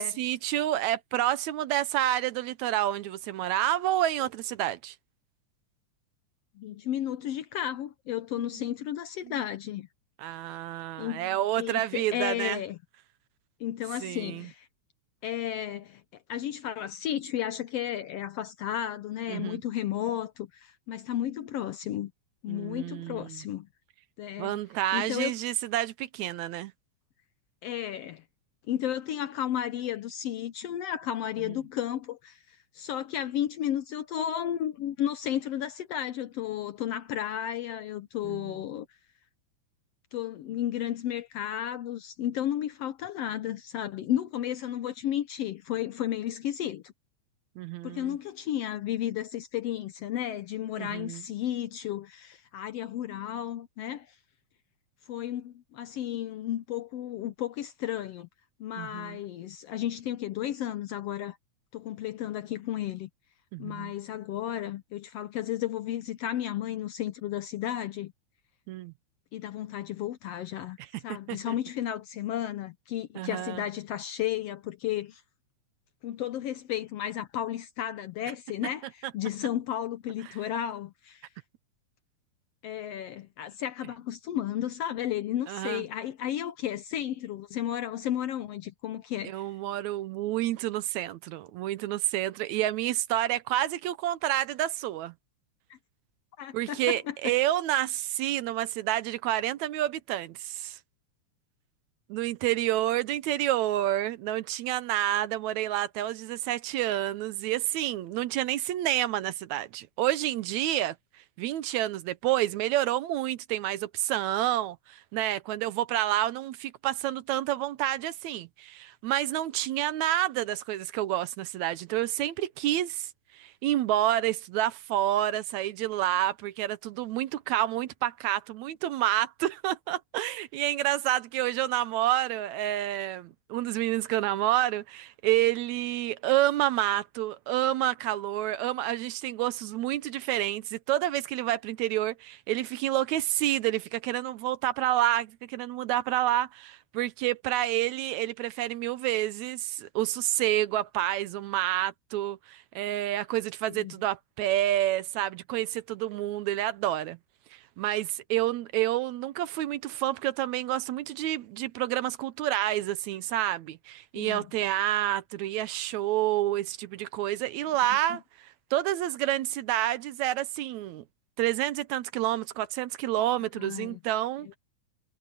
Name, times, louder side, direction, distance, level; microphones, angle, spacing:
voice 1, 0.0-5.0 9.2-9.4 10.2-12.6 14.0-14.5 19.3-19.6 22.5-23.4 24.4-26.7 31.4-31.5 38.2-38.4 47.6-48.2 50.8-51.2 58.8-59.2 63.5-63.9 68.7-68.9 71.1-71.6 73.2-73.6 79.0-79.1 85.5-85.8 89.2-95.1 96.5-100.8 102.1-111.0 111.4-157.2 157.5-171.0 171.4-174.6, right 14 dB, 75° right, 2.0 m, -29 dB
voice 2, 6.6-9.9 11.0-12.8 13.6-14.7 15.2-16.0 16.3-22.1 22.4-23.7 24.2-24.6 24.9-25.3 27.6-28.2 28.7-38.9 40.1-46.9 47.8-54.1 55.1-58.3 58.6-61.4 61.7-63.1 63.6-68.1 69.3-70.8 71.0-75.2 76.0-81.3 82.6-89.5 96.4-97.3 153.7-153.9 164.1-164.5 168.1-168.2 173.5-174.0, left 11 dB, 70° left, 1.5 m, -33 dB
omnidirectional pair, 3.5 m